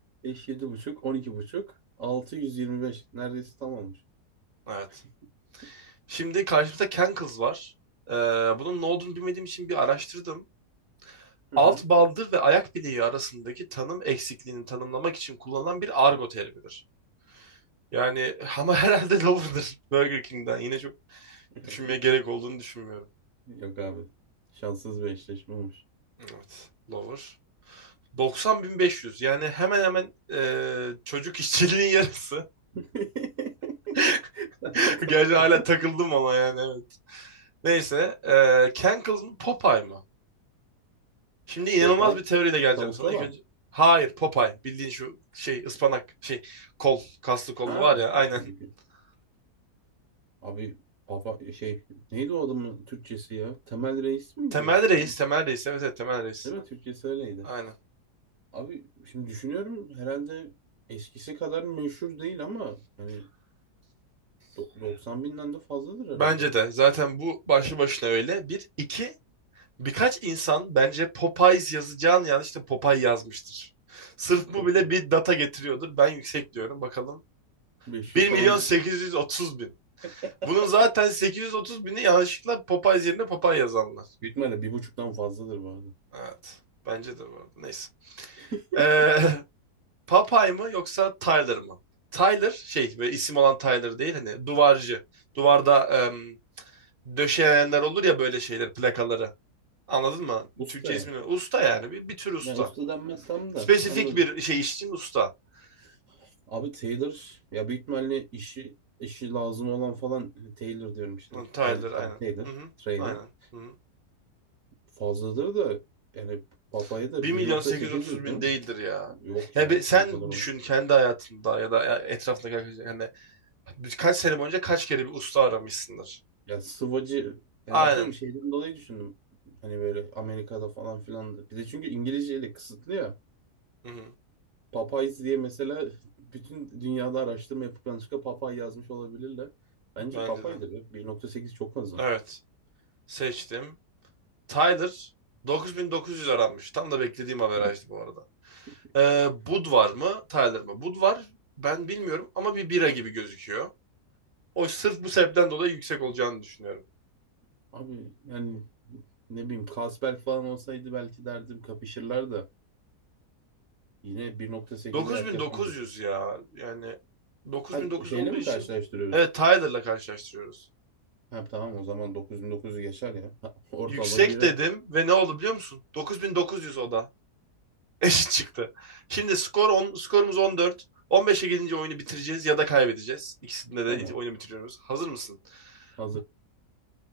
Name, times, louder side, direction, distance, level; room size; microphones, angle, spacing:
voice 1, 0.2-1.7 2.0-4.0 4.9-5.0 5.6-5.7 11.5-11.8 21.5-22.0 23.5-24.1 24.5-25.8 32.7-35.6 41.8-42.2 42.8-43.3 47.6-48.0 48.4-48.5 50.4-50.8 51.1-51.8 52.1-55.0 56.4-57.5 58.5-60.5 60.9-63.3 64.6-66.5 74.7-74.9 77.9-78.6 80.0-80.5 84.2-85.9 88.4-88.8 100.6-101.1 102.4-104.2 106.1-108.7 109.0-113.2 115.0-115.8 116.1-116.4 116.7-118.5 119.1-120.4 126.5-127.4 127.7-129.1 129.5-133.1 134.7-139.5 140.0-142.0 147.5-147.7 148.7-148.8 157.7-159.0 159.3-162.5 164.0-165.7 167.7-169.2 171.3-174.5 183.9-184.2 186.0-186.2, right 6 dB, 55° right, 1.3 m, -33 dB
voice 2, 5.6-7.7 8.1-10.4 11.1-11.2 11.6-16.8 17.4-17.5 17.9-23.0 26.2-27.3 27.7-32.4 34.0-34.2 34.7-36.8 37.1-40.0 41.5-43.3 43.7-48.5 54.5-56.5 57.4-57.7 66.1-69.1 69.8-77.2 78.1-79.7 80.4-84.0 86.1-86.6 86.9-88.5 88.8-89.4 90.1-91.8 92.1-95.0 95.3-96.4 97.1-99.3 99.9-102.7 103.7-105.3 111.3-112.1 112.4-112.7 113.0-113.2 113.5-113.7 117.2-119.1 119.6-123.1 123.8-126.2 127.7-128.1 133.8-134.1 140.1-140.4 142.0-142.4 143.1-143.7 144.5-145.1 145.4-148.1 148.5-148.7 148.9-151.3 151.6-153.7 154.6-156.8 164.9-166.9 167.4-168.4 169.1-170.5 173.9-177.1 178.0-180.7 181.1-185.7 186.1-186.2, right 5 dB, 40° right, 1.0 m, -25 dB
5.3 x 2.0 x 3.8 m
omnidirectional pair, 1.8 m